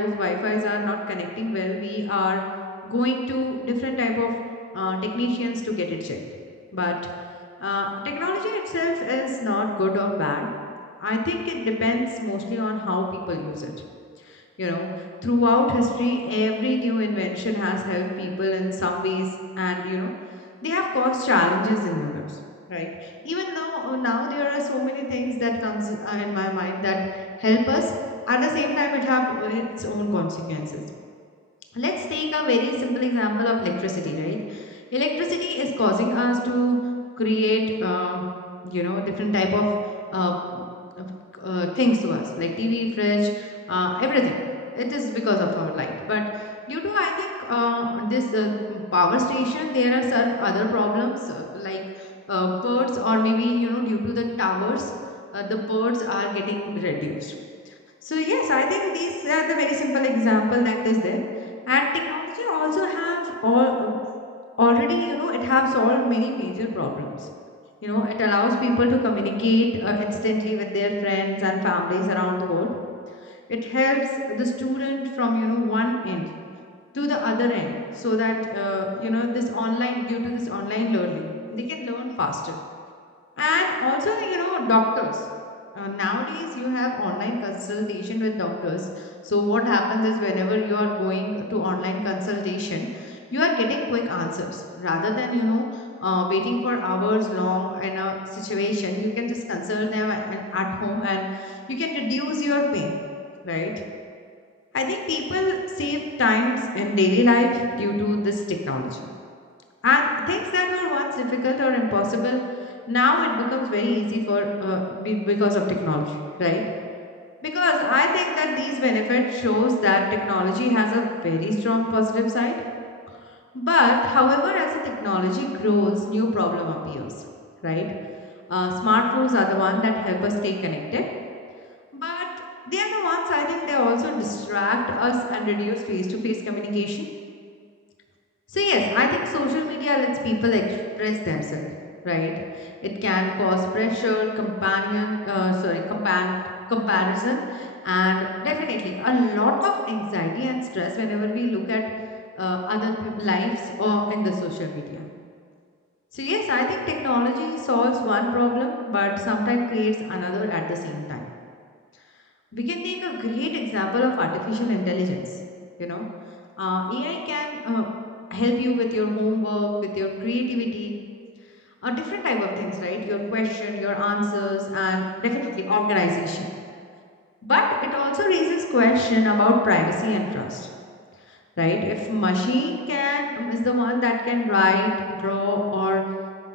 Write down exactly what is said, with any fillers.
Wi-Fi's are not connecting well, we are going to different type of uh, technicians to get it checked. But uh, technology itself is not good or bad. I think it depends mostly on how people use it. You know, throughout history, every new invention has helped people in some ways, and you know, they have caused challenges in others, right? Even though uh, now there are so many things that comes uh, in my mind that help us, at the same time, it have uh, its own consequences. Let's take a very simple example of electricity, right? Electricity is causing us to create, um, you know, different type of uh, uh, things to us, like T V, fridge, uh, everything. It is because of our light. But due to, I think, uh, this uh, power station, there are some other problems uh, like uh, birds, or maybe, you know, due to the towers, uh, the birds are getting reduced. So yes, I think these are the very simple example that is there. And technology also have all already, you know, it have solved many major problems. You know, it allows people to communicate uh, instantly with their friends and families around the world. It helps the student from, you know, one end to the other end, so that uh, you know, this online, due to this online learning, they can learn faster. And also, you know, doctors. Uh, nowadays, you have online consultation with doctors. So, what happens is whenever you are going to online consultation, you are getting quick answers rather than, you know, uh, waiting for hours long in a situation. You can just consult them at, at home, and you can reduce your pain, right? I think people save times in daily life due to this technology. And things that were once difficult or impossible, now it becomes very easy for uh, be- because of technology, right? Because I think that these benefits shows that technology has a very strong positive side. But however, as the technology grows, new problem appears, right? Uh, smartphones are the one that help us stay connected, but they are the ones, I think, they also distract us and reduce face-to-face communication. So yes, I think social media lets people express themselves, right? It can cause pressure, companion, uh, sorry, compan- comparison, and definitely a lot of anxiety and stress whenever we look at uh, other people's lives or in the social media. So yes, I think technology solves one problem, but sometimes creates another at the same time. We can take a great example of artificial intelligence. You know, uh, A I can uh, help you with your homework, with your creativity, uh, different type of things, right? Your question, your answers, and definitely organization. But it also raises question about privacy and trust, right? If machine can is the one that can write, draw, or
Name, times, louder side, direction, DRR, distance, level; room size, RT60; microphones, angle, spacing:
voice 1, 0.0-2.4 2.8-4.3 4.7-6.2 6.7-7.0 7.6-10.5 11.0-13.7 14.6-14.9 15.2-19.3 19.6-20.1 20.6-22.2 22.7-27.0 27.4-27.8 28.3-30.8 31.7-36.8 37.2-38.2 38.6-39.7 40.1-40.7 41.0-44.4 44.7-46.2 46.7-51.8 52.3-54.9 55.3-57.3 58.0-61.2 61.7-64.0 64.6-67.1 67.8-72.7 73.5-76.2 76.9-82.6 83.4-85.2 85.7-95.7 96.0-102.9 103.4-103.7 104.7-109.0 109.8-112.4 112.9-116.6 117.4-122.5 123.5-127.1 127.6-127.9 128.5-131.0 131.9-132.3 132.7-137.1 138.5-141.7 142.0-142.3 142.6-146.3 146.7-151.8 152.4-153.5 153.8-155.1 156.1-161.2 162.5-165.3 165.8-166.0 166.6-167.8 168.3-171.0 171.8-176.5 177.4-180.7 181.6-186.0, left 2 dB, 70° left, 4 dB, 0.8 m, -24 dB
9.9 x 4.7 x 3.9 m, 2.1 s
head